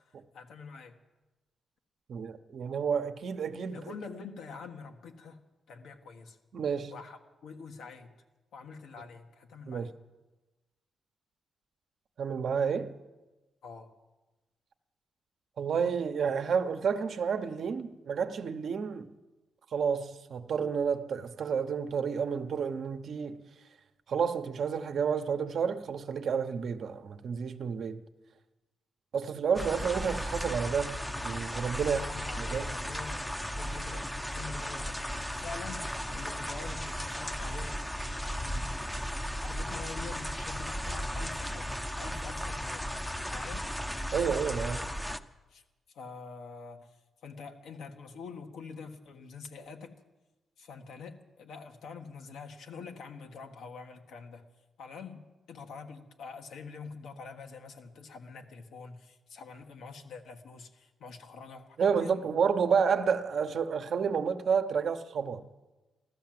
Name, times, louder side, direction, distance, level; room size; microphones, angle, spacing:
voice 1, 0.3-0.9 3.7-5.4 5.7-6.4 6.9-8.1 8.5-9.9 13.6-13.9 31.8-33.3 33.6-37.7 39.4-41.7 42.0-42.9 43.3-43.6 45.5-45.6 45.9-46.9 47.2-49.9 50.6-54.4 54.8-62.3, left 5 dB, 85° left, 1.5 m, -46 dB
voice 2, 2.1-3.8 6.5-6.9 9.7-9.9 12.2-12.9 15.6-19.1 19.7-23.4 24.1-28.0 29.1-32.0 32.4-32.7 44.1-44.8 61.8-65.4, right 6 dB, 65° right, 0.9 m, -30 dB
sound 1, 29.5-45.2, equal, 5° left, 0.7 m, -35 dB
14.5 x 12.5 x 7.6 m
cardioid pair, 90°, 0 cm